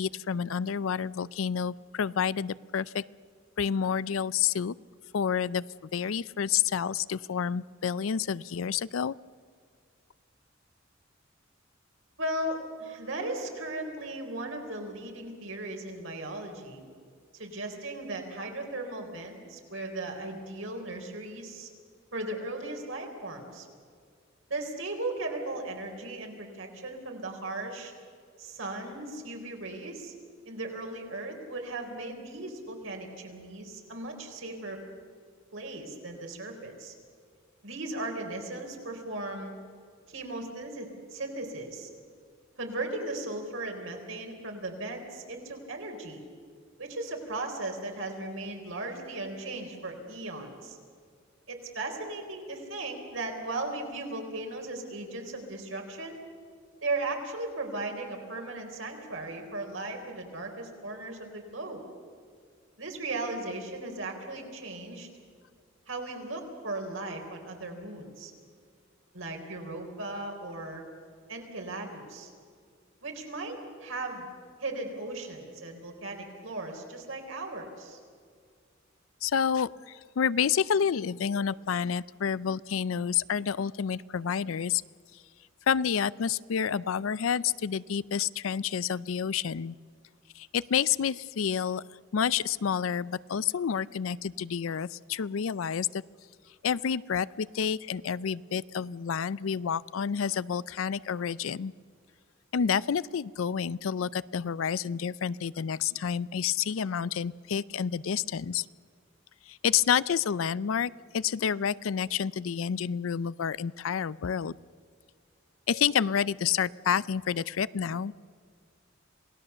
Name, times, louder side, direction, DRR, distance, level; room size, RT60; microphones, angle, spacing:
voice 1, 0.0-3.0 3.6-4.8 5.1-9.2 79.2-84.8 85.7-89.7 90.4-91.8 92.1-96.0 96.6-101.7 102.5-108.7 109.5-114.5 115.7-118.2, left 7 dB, 90° left, 19 dB, 0.5 m, -29 dB
voice 2, 12.2-16.8 17.3-21.7 22.1-23.7 24.5-27.9 28.4-30.1 30.5-34.8 35.5-36.9 37.6-39.5 40.1-41.9 42.6-46.2 46.8-50.8 51.5-56.2 56.8-61.8 62.8-65.1 65.9-68.3 69.1-70.8 71.3-72.3 73.0-73.6 73.8-74.3 74.6-78.0, right 2 dB, 75° right, 2 dB, 4.0 m, -37 dB
27.5 x 17.5 x 6.9 m, 2.1 s
head